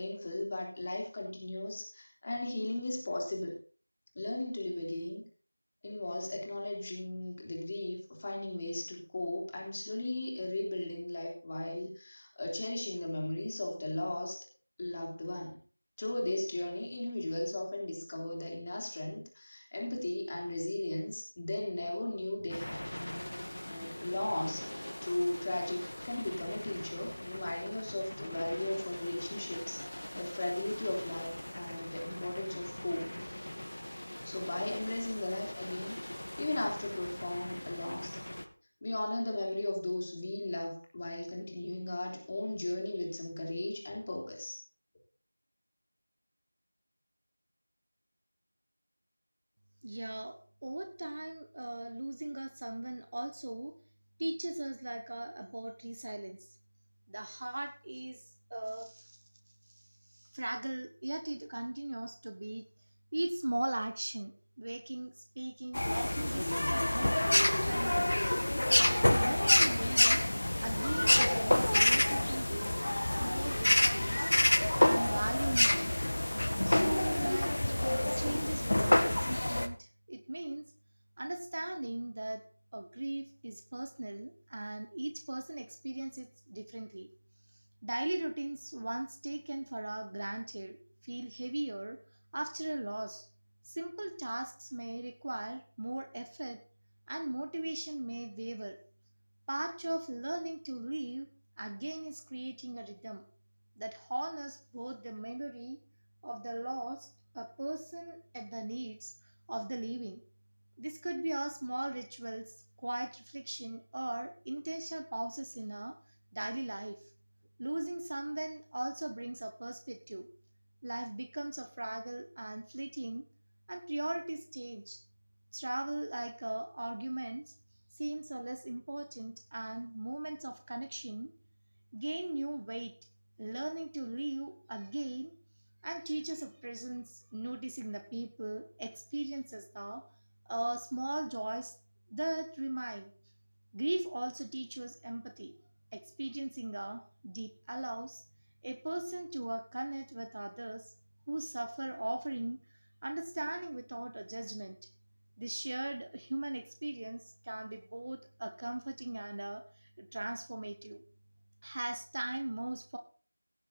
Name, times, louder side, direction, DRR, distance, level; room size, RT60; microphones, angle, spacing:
voice 1, 0.0-3.5 4.1-5.2 5.8-14.5 14.8-15.6 16.0-22.8 23.6-33.1 34.2-38.2 38.8-44.6, left 1 dB, 20° left, 0 dB, 3.4 m, -36 dB
sound 1, 22.5-38.5, left 1 dB, 65° left, 3.0 m, -43 dB
voice 2, 49.8-53.7 54.2-56.6 57.1-58.2 58.5-59.2 59.7-59.8 60.1-62.6 63.1-67.9 68.8-70.2 70.6-74.3 74.8-75.9 76.6-80.7 81.2-82.4 82.7-87.1 87.5-92.0 92.3-93.3 93.7-96.6 97.1-98.8 99.5-101.3 101.6-103.2 103.8-105.8 106.2-107.1 107.3-109.1 109.5-110.2 110.8-112.4 112.8-116.0 116.3-117.1 117.6-120.3 120.8-123.2 123.7-125.0 125.5-127.5 127.9-131.3 131.9-132.9 133.4-135.3 135.8-140.0 140.5-141.7 142.1-143.1 143.7-145.5 145.9-148.2 148.6-150.9 151.3-152.6 153.0-154.9 155.4-161.0 161.6-163.0, right 1 dB, 35° right, 6 dB, 1.4 m, -39 dB
sound 2, 65.7-79.7, left 1 dB, 45° left, 1.7 m, -27 dB
16.5 x 9.0 x 4.0 m, 0.40 s
figure-of-eight pair, 175°, 0 cm